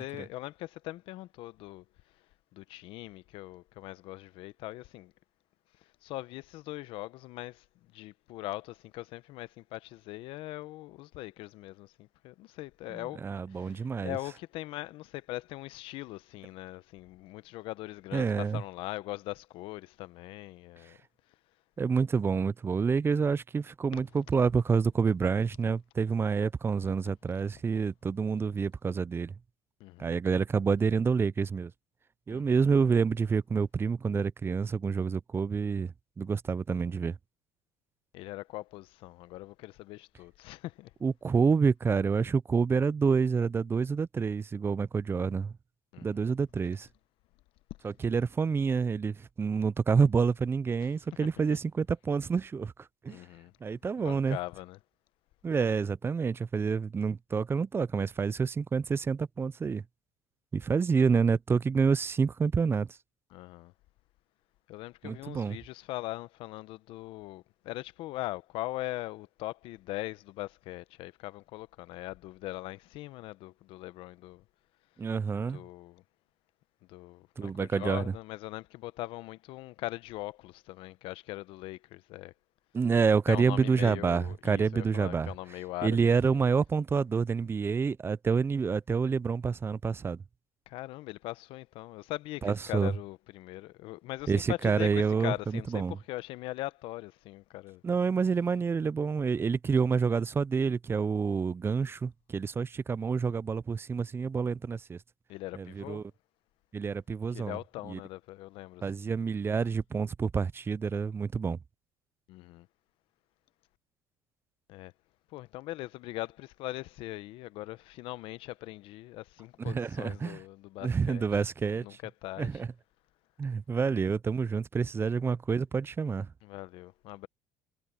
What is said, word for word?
você, eu lembro que você até me perguntou do, do time que eu, que eu mais gosto de ver e tal, e assim, só vi esses dois jogos, mas de por alto, assim, que eu sempre mais simpatizei é o- os Lakers mesmo, assim, porque, não sei, é o, Ah, bom é o demais. que tem mais, não sei, parece que tem um estilo, assim, né, assim, muitos jogadores grandes É, passaram lá, eu gosto das cores também, é, é muito bom, muito bom. O Lakers eu acho que ficou muito popular por causa do Kobe Bryant, né? Teve uma época, uns anos atrás, que todo mundo via por causa dele. Aí uhum, a galera acabou aderindo ao Lakers mesmo. Eu uhum. mesmo, eu lembro de ver com meu primo quando era criança, alguns jogos do Kobe, e eu gostava também de ver. Ele era qual a posição? Agora eu vou querer saber de todos. O Kobe, cara, eu acho que o Kobe era dois, era da dois ou da três, igual o Michael Jordan. Da dois Uhum. ou da três. Só que ele era fominha, ele não tocava bola pra ninguém, só que ele fazia cinquenta pontos no jogo. Uhum. Aí tá bom, né? Bancava, né? É, exatamente. Eu fazia, não toca, não toca, mas faz os seus cinquenta, sessenta pontos aí. E fazia, né? Né? Tô que ganhou cinco campeonatos. Aham. Eu lembro que eu vi Muito uns bom. vídeos falando, falando do. Era tipo, ah, qual é o top dez do basquete? Aí ficavam colocando. Aí a dúvida era lá em cima, né? Do, do LeBron e do, Aham. do, do Do Michael Michael Jordan. Jordan. Mas eu lembro que botavam muito um cara de óculos também, que eu acho que era do Lakers. É, É, o que é um Kareem nome Abdul-Jabbar. meio. Kareem Isso, eu ia falar, que é um Abdul-Jabbar. nome meio Ele árabe. era o maior pontuador da N B A até o, N- até o LeBron passar ano passado. Caramba, ele passou então. Eu sabia que esse cara Passou. era o primeiro. Eu- mas eu Esse cara simpatizei aí com esse eu- cara, foi assim, não muito sei bom. porque, eu achei meio aleatório, assim, o cara. Não, é, mas ele é maneiro, ele é bom. Ele, ele criou uma jogada só dele, que é o gancho, que ele só estica a mão, joga a bola por cima assim e a bola entra na cesta. Ele era É, pivô? virou. Ele era Que ele é pivôzão. altão, E né? ele dá pra- Eu lembro, assim. fazia milhares de pontos por partida, era muito bom. Uhum. É. Pô, então beleza, obrigado por esclarecer aí. Agora finalmente aprendi as cinco posições do, do Do basquete. basquete. Nunca é tarde. Valeu, tamo junto. Se precisar de alguma coisa, pode chamar. Valeu. Um abraço.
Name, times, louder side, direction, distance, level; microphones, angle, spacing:
voice 1, 0.0-1.8 2.5-5.1 6.0-7.6 7.9-21.0 23.9-24.0 29.8-30.2 32.3-32.5 38.1-40.9 45.9-46.3 53.1-53.5 54.0-54.8 63.3-63.7 64.7-74.4 75.5-76.0 76.9-82.3 83.3-86.4 90.7-97.8 105.3-106.0 107.3-108.8 112.3-112.7 114.7-114.9 115.3-121.2 121.8-122.6 126.4-127.3, left 17 dB, 65° left, 1.1 m, -41 dB
voice 2, 12.9-14.2 18.1-18.6 21.8-29.3 30.0-31.7 32.3-35.9 36.2-37.2 41.0-45.5 46.0-46.9 47.8-52.7 53.0-53.2 53.6-54.4 55.4-59.8 60.5-62.9 65.0-65.6 75.0-75.6 77.4-78.1 82.7-85.3 85.8-90.2 92.4-92.9 94.3-96.0 97.8-105.0 105.5-106.0 106.7-107.6 107.9-108.0 108.8-111.6 119.7-120.4 120.8-122.0 122.4-122.7 123.4-126.3, right 5 dB, 25° right, 0.5 m, -28 dB
supercardioid pair, 85°, 10 cm